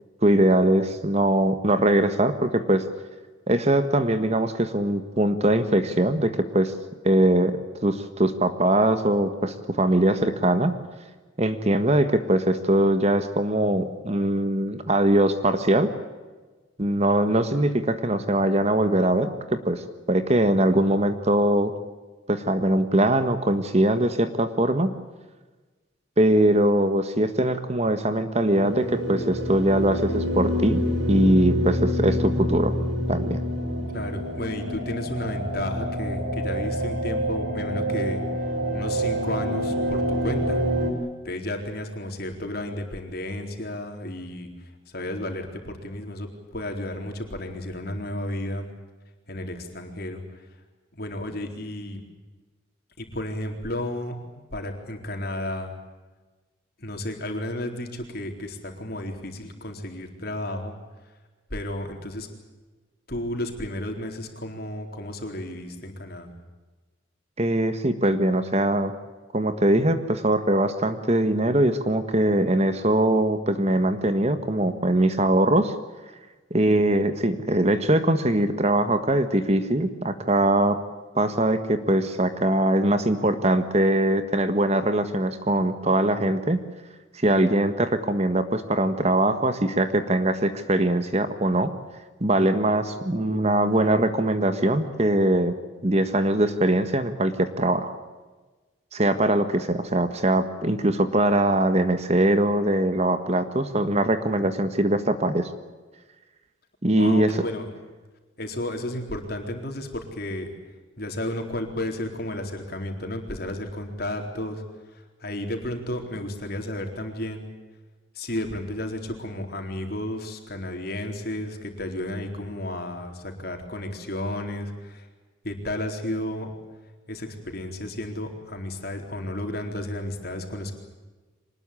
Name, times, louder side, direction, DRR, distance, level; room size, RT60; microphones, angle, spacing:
voice 1, 0.2-2.9 3.5-6.7 7.0-10.7 11.4-15.9 16.8-21.7 22.3-24.9 26.2-32.7 33.1-33.4 67.4-68.9 69.3-75.7 76.5-80.8 81.1-86.6 87.1-91.7 92.2-95.5 95.8-97.9 98.9-105.5 106.8-107.4, right 1 dB, 35° right, 9 dB, 1.6 m, -22 dB
sound 1, 28.5-40.9, equal, 60° right, 4.5 m, -27 dB
voice 2, 33.9-38.2 38.7-40.6 41.2-48.7 49.3-50.2 50.9-52.0 53.0-54.2 54.5-55.7 56.8-60.8 61.5-62.3 63.1-66.3 107.0-107.7 108.4-110.5 111.0-114.6 114.9-117.5 118.1-125.1 125.4-126.5 127.1-130.7, left 1 dB, 50° left, 4 dB, 4.1 m, -32 dB
25.0 x 20.0 x 8.5 m, 1.2 s
head